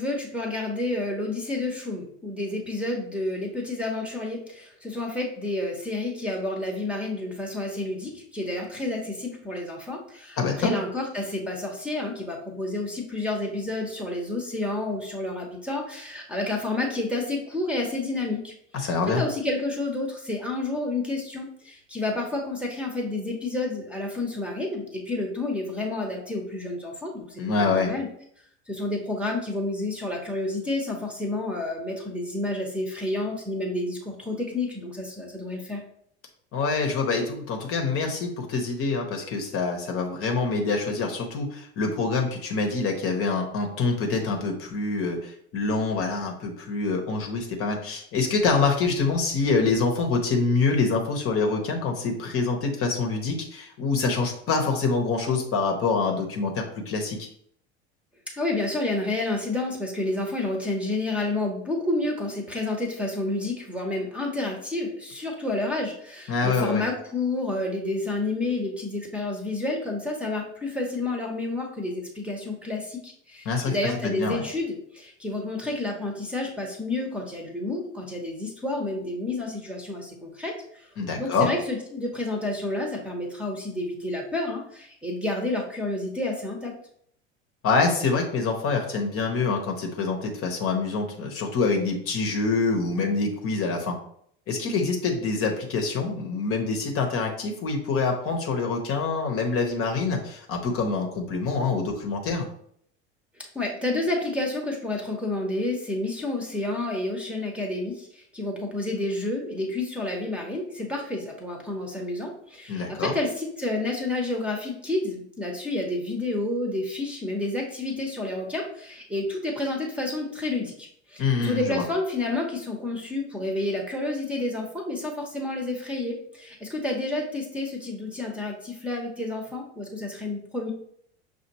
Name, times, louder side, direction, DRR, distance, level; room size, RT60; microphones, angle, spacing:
voice 1, 0.0-18.9 19.2-28.1 28.7-35.8 58.3-80.9 81.2-86.7 103.5-130.7, left 2 dB, 5° right, 0 dB, 0.9 m, -30 dB
voice 2, 10.4-10.7 18.7-19.2 27.4-27.9 36.5-57.3 66.3-66.9 73.4-73.8 74.0-74.4 81.0-81.5 87.6-94.0 94.5-102.5 112.7-113.2 121.2-121.8, left 4 dB, 40° left, 2 dB, 1.0 m, -26 dB
5.8 x 2.5 x 2.9 m, 0.67 s
hypercardioid pair, 80°, 34 cm